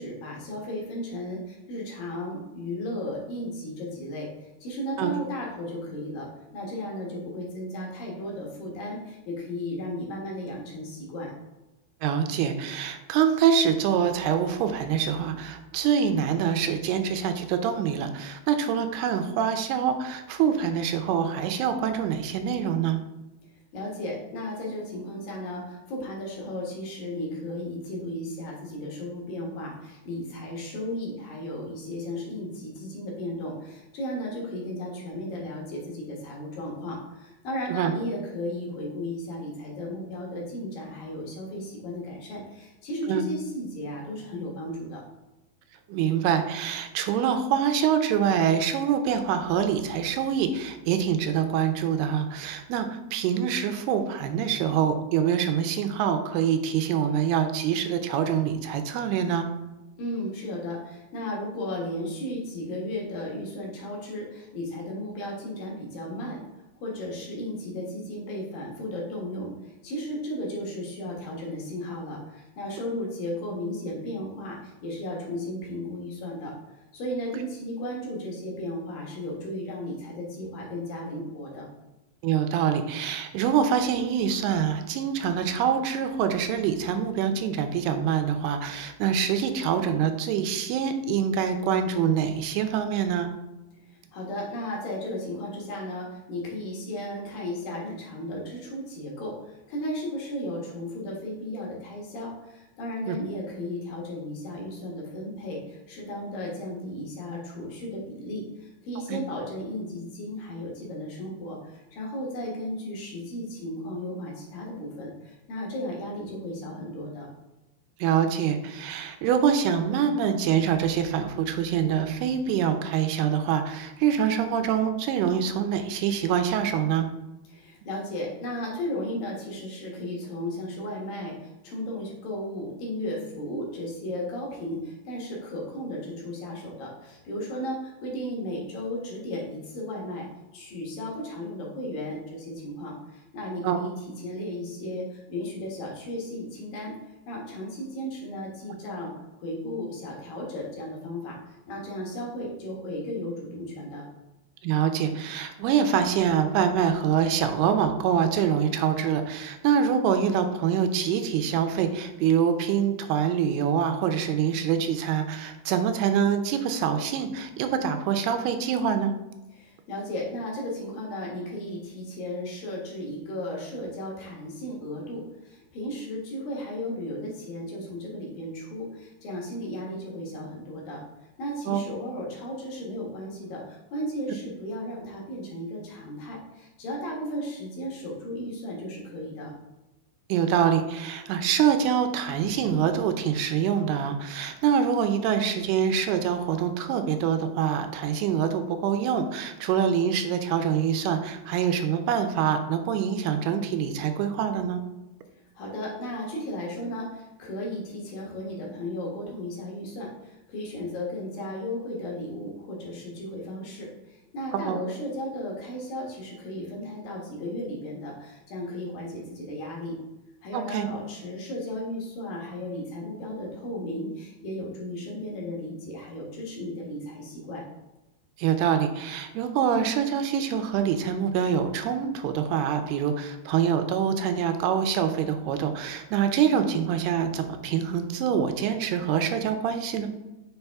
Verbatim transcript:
是把消费分成日常、娱乐、应急这几类，其实呢专注嗯。大头就可以了。那这样呢就不会增加太多的负担，也可以让你慢慢的养成习惯。了解，刚开始做财务复盘的时候啊，最难的是坚持下去的动力了。那除了看花销，复盘的时候还需要关注哪些内容呢？了解，那在这个情况下呢，复盘的时候，其实你可以记录一下自己的收入变化、理财收益，还有一些像是应急基金的变动，这样呢就可以更加全面的了解自己的财务状况。当然呢，是吧？你也可以回顾一下理财的目标的进展，还有消费习惯的改善。其实这些嗯，细节啊都是很有帮助的。明白。除了花销之外，收入变化和理财收益也挺值得关注的哈。那平时复盘的时候，有没有什么信号可以提醒我们要及时的调整理财策略呢？嗯，是有的。那如果连续几个月的预算超支，理财的目标进展比较慢，或者是应急的基金被反复的动用，其实这个就是需要调整的信号了。那收入结构明显变化，也是要重新评估预算的。所以呢，定期关注这些变化，是有助于让理财的计划更加灵活的。有道理。如果发现预算啊经常的超支，或者是理财目标进展比较慢的话，那实际调整的最先应该关注哪些方面呢？好的，那在这个情况之下呢，你可以先看一下日常的支出结构，看看是不是有重复的非必要的开销。当然呢，你也可以调整一下预算的分配，适当的降低一下储蓄的比例，可以先 OK，保证应急金还有基本的生活，然后再根据实际情况优化其他的部分，那这样压力就会小很多的。了解。如果想慢慢减少这些反复出现的非必要开销的话，日常生活中最容易从哪些习惯下手呢？了解，那最容易呢，其实是可以从像是外卖、冲动购物、订阅服务这些高频但是可控的支出下手的。比如说呢，规定每周只点一次外卖，取消不常用的会员这些情况。那你可以哦，提前列一些允许的小确幸清单，让长期坚持呢记账、回顾、小调整这样的方法，那这样消费就会更有主动权的。了解，我也发现啊，外卖和小额网购啊最容易超支了。那如果遇到朋友集体消费，比如拼团旅游啊，或者是临时的聚餐，怎么才能既不扫兴又不打破消费计划呢？了解，那这个情况呢，你可以提前设置一个社交弹性额度，平时聚会还有旅游的钱就从这个里边出，这样心理压力就会小很多的。那其实偶哦，尔超支是没有关系的，关键是不要让它变成一个常态，只要大部分时间守住预算就是可以的。有道理啊，社交弹性额度挺实用的啊。那如果一段时间社交活动特别多的话，弹性额度不够用，除了临时的调整预算，还有什么办法能不影响整体理财规划的呢？好的，那具体来说呢，可以提前和你的朋友沟通一下预算，可以选择更加优惠的礼物或者是聚会方式。那大额哦，社交的开销其实可以分摊到几个月里边的，这样可以缓解自己的压力。还有呢，OK，保持社交预算还有理财目标的透明，也有助于身边的人理解，还有支持你的理财习惯。有道理。如果社交需求和理财目标有冲突的话啊，比如朋友都参加高消费的活动，那这种情况下怎么平衡自我坚持和社交关系呢？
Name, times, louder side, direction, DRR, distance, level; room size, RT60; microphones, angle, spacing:
voice 1, 0.0-4.3 4.6-11.3 23.7-45.0 60.0-66.4 66.8-76.5 76.9-81.7 93.9-117.3 127.5-140.3 140.5-143.9 144.2-146.9 147.3-154.0 169.5-181.0 181.4-189.5 205.6-220.0 220.4-227.6, left 1 dB, 65° left, -2 dB, 3.0 m, -35 dB
voice 2, 12.0-23.0 37.7-37.9 43.1-43.3 45.9-59.5 82.2-93.3 103.1-103.2 109.1-109.2 118.0-127.1 143.6-143.8 154.6-169.1 181.7-181.8 190.3-204.8 214.5-214.8 220.5-220.9 228.4-240.1, right 8 dB, 85° right, 7 dB, 2.7 m, -25 dB
6.4 x 5.5 x 3.4 m, 1.0 s
omnidirectional pair, 4.5 m